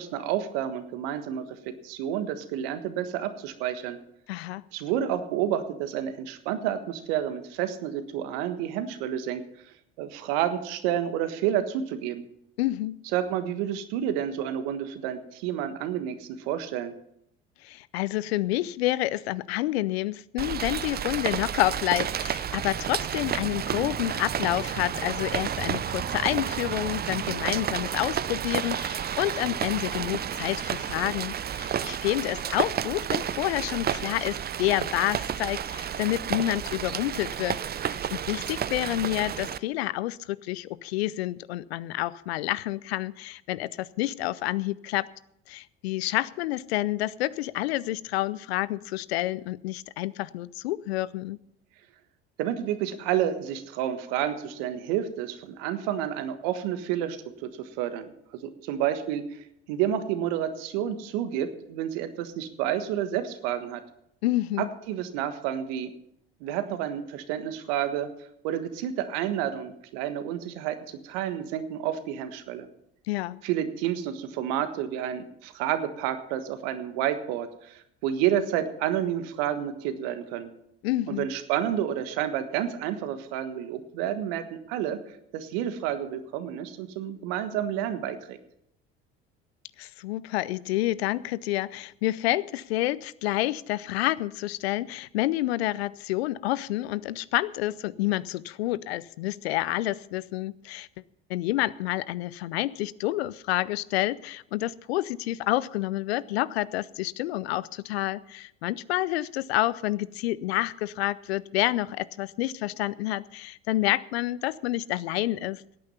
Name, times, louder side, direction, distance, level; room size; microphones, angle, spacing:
voice 1, 0.0-1.4 1.8-4.0 4.7-12.3 13.1-17.0 52.4-58.1 58.6-63.8 64.6-65.9 66.4-68.1 68.4-72.7 73.4-80.5 81.1-85.0 85.3-88.4, right 10 dB, 70° right, 1.5 m, -30 dB
voice 2, 4.3-4.6 12.6-13.0 17.6-37.6 37.8-45.1 45.5-51.4 64.2-64.7 73.1-73.4 80.8-81.3 89.8-100.9 101.3-115.6, left 16 dB, 80° left, 0.5 m, -29 dB
Rain, 20.4-39.6, right 9 dB, 30° right, 0.6 m, -31 dB
16.5 x 9.2 x 5.6 m
hypercardioid pair, 65°, 31 cm